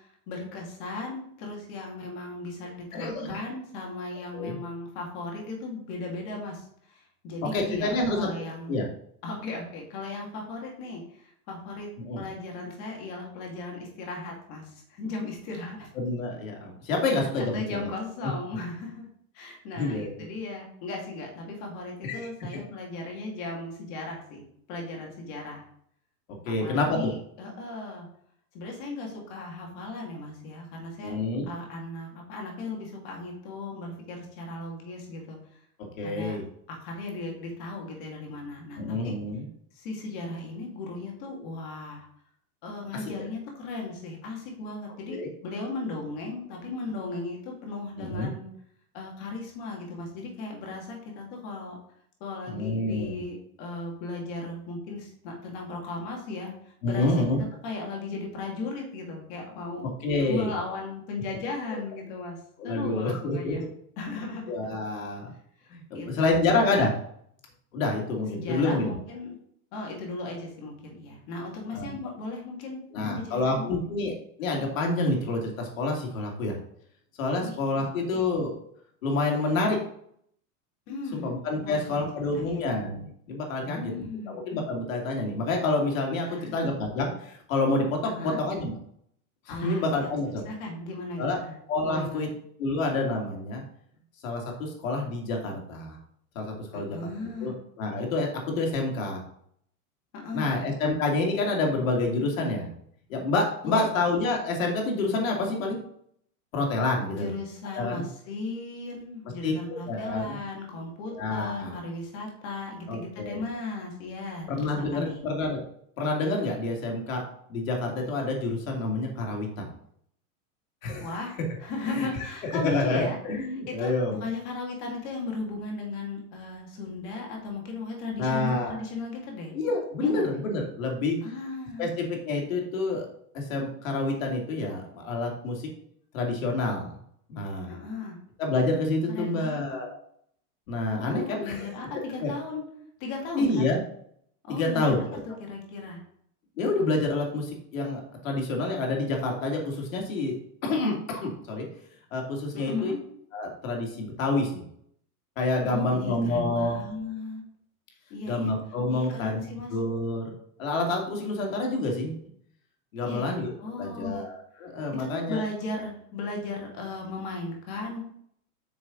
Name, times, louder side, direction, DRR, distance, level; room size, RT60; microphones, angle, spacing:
voice 1, 0.0-8.8 9.2-11.9 12.2-15.9 17.5-19.1 19.3-25.6 26.6-28.1 28.5-31.2 31.5-35.4 36.0-36.4 36.7-39.1 39.7-42.1 42.6-48.5 48.9-51.8 52.2-57.1 57.4-59.8 60.2-62.4 62.6-63.7 64.0-64.7 65.6-65.7 65.9-66.9 68.3-69.4 69.7-73.7 77.4-77.9 80.9-81.3 81.6-82.0 82.3-82.7 83.6-84.4 86.2-86.7 88.1-88.4 89.5-90.1 90.5-91.5 91.8-92.3 96.7-97.6 100.1-100.6 103.6-104.0 107.2-114.5 114.9-115.2 121.0-123.2 123.5-129.5 130.0-130.3 131.2-131.9 137.7-138.2 139.1-139.7 140.9-142.6 143.0-143.7 144.4-145.1 145.4-146.0 152.5-153.0 155.6-157.4 158.1-158.5 158.9-159.7 163.0-164.3 165.0-168.0, left 3 dB, 30° left, 0 dB, 2.2 m, -36 dB
voice 2, 2.9-3.3 4.3-4.6 7.4-8.3 8.7-8.9 12.0-12.3 16.0-17.6 18.2-18.3 19.7-20.3 22.0-22.3 26.4-27.1 31.0-31.5 36.0-36.4 38.8-39.5 45.1-45.3 48.0-48.3 52.5-53.1 56.8-57.4 59.8-60.5 62.6-63.6 64.1-64.2 64.5-65.3 65.7-66.9 67.7-69.0 71.7-72.0 72.9-74.1 74.4-76.6 77.2-78.5 79.0-79.8 81.1-88.7 89.5-90.4 91.2-91.4 91.7-92.3 92.6-93.6 94.2-96.0 96.3-97.0 97.4-99.3 100.3-102.7 103.1-105.8 106.5-107.3 107.8-108.0 109.4-109.5 109.9-110.4 111.2-111.7 112.9-113.4 114.5-115.6 116.0-117.2 117.5-119.7 120.8-121.1 121.8-122.1 122.4-124.2 128.2-128.8 129.5-131.2 131.8-133.1 133.3-135.7 136.1-136.9 137.3-137.7 138.4-140.0 140.7-141.7 142.2-142.3 143.4-143.8 144.5-145.2 146.6-150.4 150.6-151.7 152.1-152.9 153.3-154.7 155.4-156.9 158.2-159.4 159.7-162.2 162.9-163.5 163.8-165.4, left 2 dB, 60° left, 1 dB, 2.7 m, -28 dB
7.9 x 6.1 x 3.9 m, 0.67 s
supercardioid pair, 170°, 44 cm